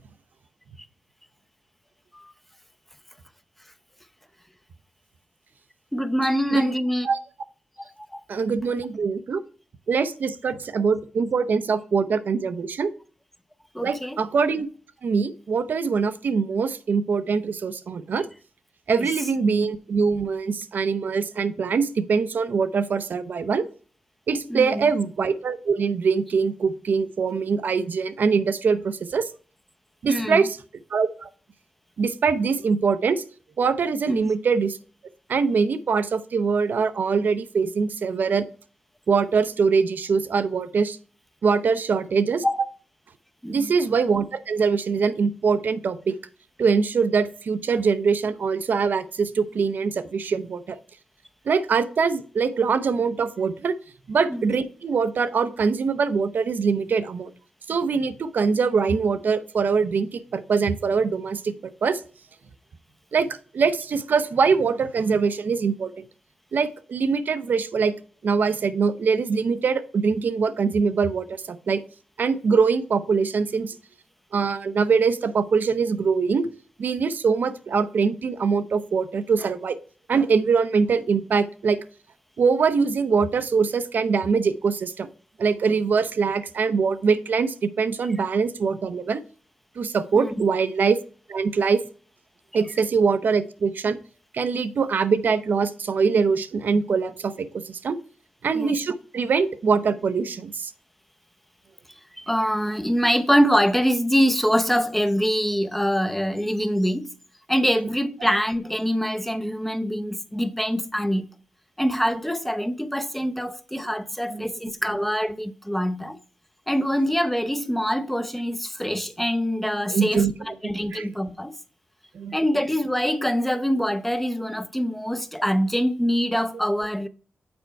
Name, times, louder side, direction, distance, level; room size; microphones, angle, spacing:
voice 1, 5.9-7.1 7.8-8.2 13.7-14.2 19.0-19.1 24.4-24.9 30.1-30.4 34.1-34.3 42.4-42.6 43.4-43.7 54.3-54.4 90.1-90.3 98.5-98.8 102.2-107.2 107.5-111.3 111.8-116.2 116.7-121.5 122.3-127.1, equal, 5° left, 0.7 m, -24 dB
voice 2, 8.3-9.4 9.9-12.9 13.8-14.7 15.0-18.2 18.9-23.6 24.3-29.3 30.0-30.6 30.9-31.3 32.0-33.2 33.6-34.8 35.3-38.4 39.1-41.0 41.4-42.4 43.5-46.1 46.6-50.8 51.5-53.8 54.1-57.3 57.7-62.0 63.1-63.3 63.5-66.0 66.5-67.9 68.2-71.8 72.2-73.8 74.3-76.5 76.8-79.8 80.1-81.8 82.4-85.1 85.4-89.2 89.8-91.0 91.3-91.8 92.5-94.0 94.3-98.0 98.4-100.7 114.3-114.4 119.9-120.3 120.9-121.1 122.1-122.4, right 5 dB, 65° right, 0.6 m, -23 dB
6.9 x 4.4 x 4.5 m
supercardioid pair, 45°, 3 cm